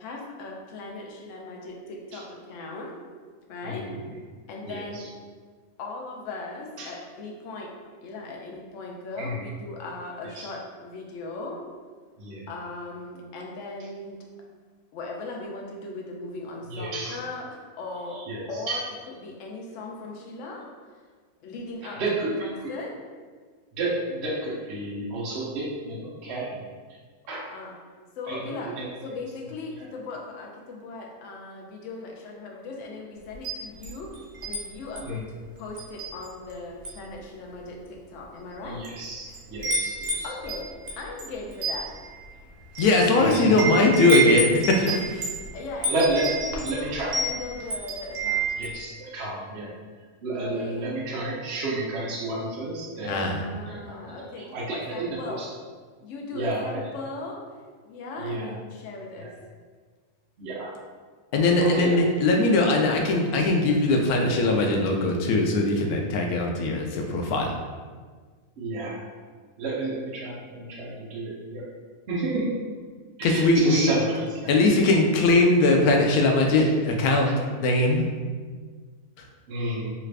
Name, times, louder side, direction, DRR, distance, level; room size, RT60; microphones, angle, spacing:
voice 1, 0.0-3.0 3.5-3.9 4.5-5.1 5.8-11.6 12.5-14.2 14.9-18.2 18.5-18.8 19.2-20.7 20.9-21.0 21.4-22.9 27.5-27.7 28.1-38.8 40.2-41.9 45.5-46.2 46.4-48.5 50.3-51.2 53.3-55.4 56.0-57.4 57.8-59.3 61.6-62.1, left 3 dB, 65° left, 0 dB, 0.9 m, -38 dB
voice 2, 3.6-4.0 4.6-5.1 6.8-6.9 9.2-9.4 10.3-10.5 12.2-12.4 16.7-17.2 18.3-18.8 21.8-22.5 23.7-26.6 27.3-27.5 28.3-28.8 35.0-35.2 38.6-40.3 43.1-43.7 44.8-44.9 45.9-46.3 46.6-47.1 48.6-49.7 50.2-55.5 56.3-56.8 58.2-58.5 59.2-59.3 60.4-60.7 61.6-62.0 68.6-69.0 69.6-71.6 72.1-72.5 73.2-74.9 76.6-76.7 79.5-79.9, right 2 dB, 55° right, -5 dB, 0.9 m, -31 dB
Wind chime, 33.3-34.6 35.0-35.2 35.8-36.5 36.8-37.1 37.8-37.9 38.6-39.0 39.3-48.8, right 3 dB, 80° right, 1.2 m, -29 dB
voice 3, 42.8-45.3 53.0-53.4 61.3-67.5 73.2-73.9 74.5-78.0, left 2 dB, 90° left, 1 dB, 1.1 m, -21 dB
3.2 x 2.5 x 3.2 m, 1.6 s
omnidirectional pair, 1.5 m